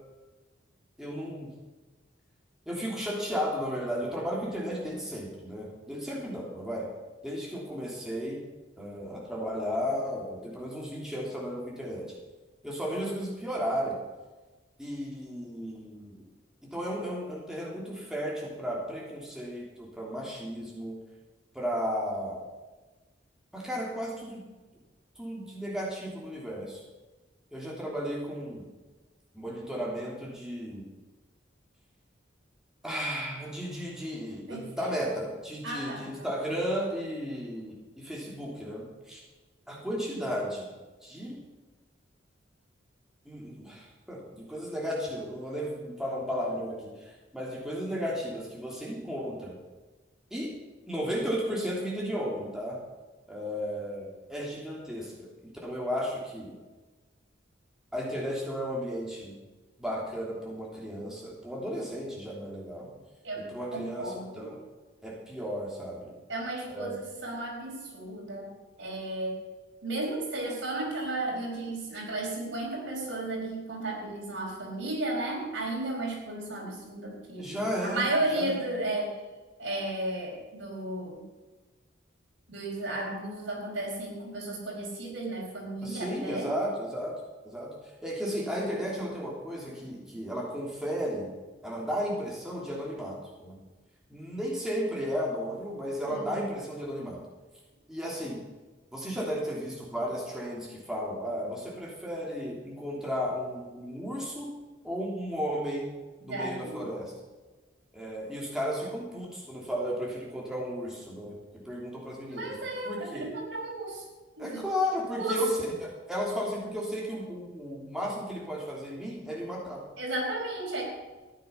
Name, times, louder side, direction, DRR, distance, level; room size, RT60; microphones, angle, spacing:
voice 1, 1.0-1.5 2.7-6.9 7.2-8.4 8.8-12.1 12.6-14.0 14.8-16.2 16.6-20.9 21.5-22.4 23.5-24.4 25.2-26.8 27.5-28.6 29.3-30.9 32.8-39.2 39.7-40.7 41.0-41.4 43.2-49.6 50.3-50.5 50.9-52.8 53.3-56.5 57.9-59.4 59.8-62.9 63.4-64.6 65.0-66.1 66.7-67.0 77.4-78.0 78.3-78.6 85.8-87.7 88.0-91.3 91.6-93.6 94.1-97.2 97.9-98.4 98.9-104.5 104.8-105.9 106.2-107.1 107.9-111.4 111.6-113.3 114.4-119.8, equal, 5° right, -4 dB, 3.1 m, -34 dB
voice 2, 34.5-34.9 35.6-36.3 63.2-63.5 63.7-64.5 66.3-68.5 68.8-69.4 69.8-77.6 77.8-79.2 79.6-81.2 82.5-86.5 96.0-96.5 106.2-106.8 112.3-114.0 114.4-114.6 115.2-115.5 120.0-120.8, right 1 dB, 85° right, -1 dB, 4.8 m, -34 dB
14.5 x 10.5 x 5.7 m, 1.2 s
head